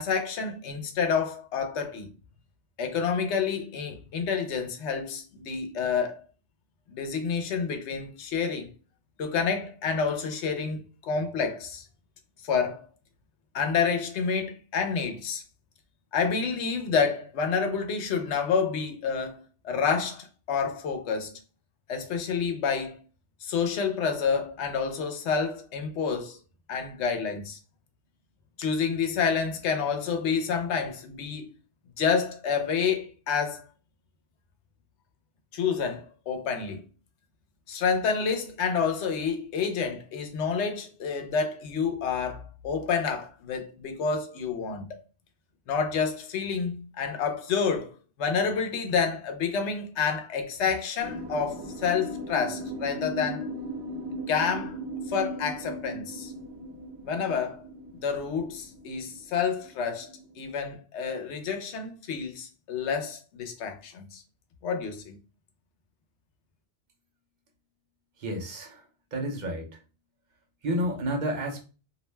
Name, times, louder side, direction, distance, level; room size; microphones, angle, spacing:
voice 1, 0.0-2.1 2.8-6.2 6.9-8.7 9.2-11.8 12.4-12.8 13.5-15.4 16.1-19.4 19.6-21.3 21.9-23.0 23.4-26.4 26.7-27.6 28.6-31.5 32.0-33.6 35.5-36.8 37.7-45.0 45.7-47.9 48.2-53.5 54.1-54.8 55.1-56.3 57.0-57.6 58.0-60.1 60.4-64.2 64.6-65.2, left 6 dB, 90° left, 0.9 m, -28 dB
sound 1, 51.0-60.4, right 1 dB, 70° right, 1.0 m, -38 dB
voice 2, 68.2-68.8 69.1-69.8 70.6-71.6, equal, 45° right, 0.8 m, -30 dB
2.6 x 2.1 x 3.1 m
omnidirectional pair, 1.1 m